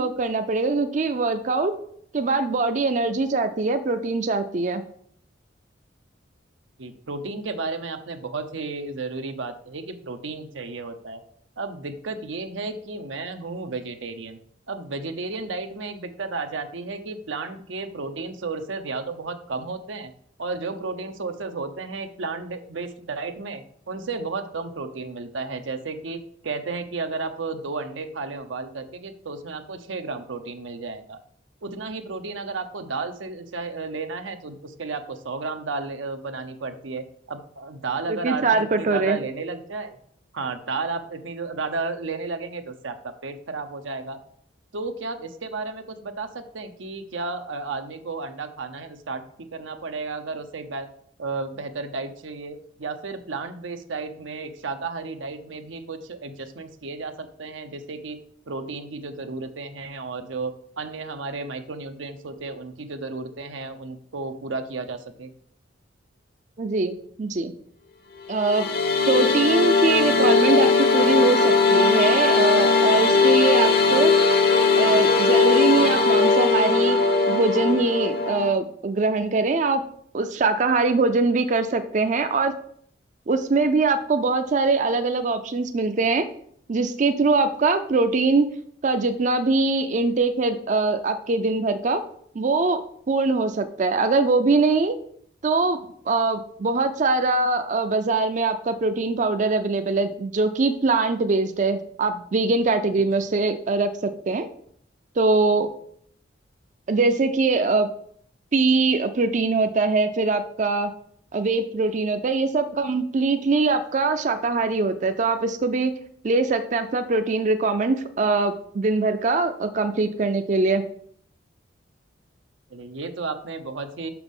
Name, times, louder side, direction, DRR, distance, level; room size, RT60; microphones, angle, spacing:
voice 1, 0.0-1.7 2.1-4.8 38.1-39.2 66.6-67.5 68.3-68.7 69.1-74.1 74.7-77.0 77.3-79.8 80.1-82.5 83.3-86.2 86.7-88.5 88.8-92.0 92.4-92.8 93.1-94.9 95.4-95.8 96.1-104.5 105.2-105.7 106.9-107.9 108.5-110.9 111.3-115.9 116.2-120.8, right 3 dB, 40° right, 8 dB, 0.4 m, -22 dB
voice 2, 6.8-11.2 11.6-14.4 14.7-20.1 20.4-31.2 31.6-40.0 40.3-44.2 44.7-50.9 51.2-58.2 58.5-65.3 103.0-103.1 122.7-124.1, right 3 dB, 85° right, 7 dB, 0.8 m, -33 dB
sound 1, 68.3-78.5, left 4 dB, 55° left, 0.9 m, -19 dB
6.1 x 6.0 x 5.4 m, 0.65 s
head